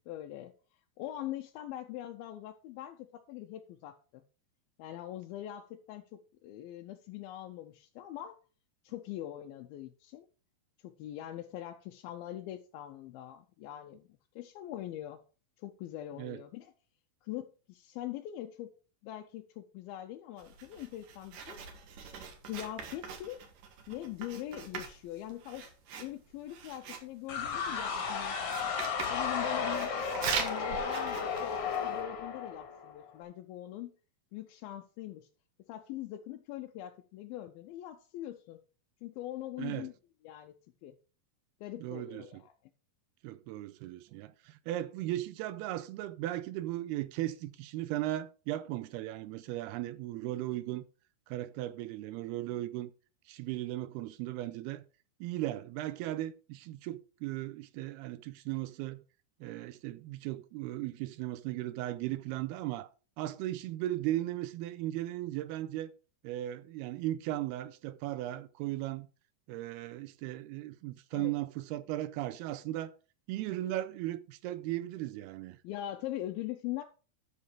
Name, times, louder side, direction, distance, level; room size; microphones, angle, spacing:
voice 1, 0.1-0.5 1.0-4.2 4.8-8.4 8.8-10.3 10.8-15.2 15.6-16.7 17.2-18.7 19.0-21.6 22.5-23.4 23.9-25.7 26.0-28.6 29.1-33.9 34.3-35.3 35.7-38.6 39.0-39.9 40.2-40.5 40.8-41.0 41.6-42.5 71.1-71.4 75.6-76.8, left 13 dB, 85° left, 2.5 m, -42 dB
Writing, 20.4-32.0, right 6 dB, 65° right, 2.9 m, -42 dB
sound 1, 27.3-33.0, left 5 dB, 50° left, 2.0 m, -34 dB
voice 2, 39.6-39.9 41.8-42.4 43.2-50.9 51.3-52.9 53.3-54.8 55.2-59.0 59.4-62.9 63.2-65.9 66.2-69.1 69.5-72.9 73.3-75.6, right 15 dB, 90° right, 2.7 m, -37 dB
12.5 x 5.0 x 4.7 m
omnidirectional pair, 4.4 m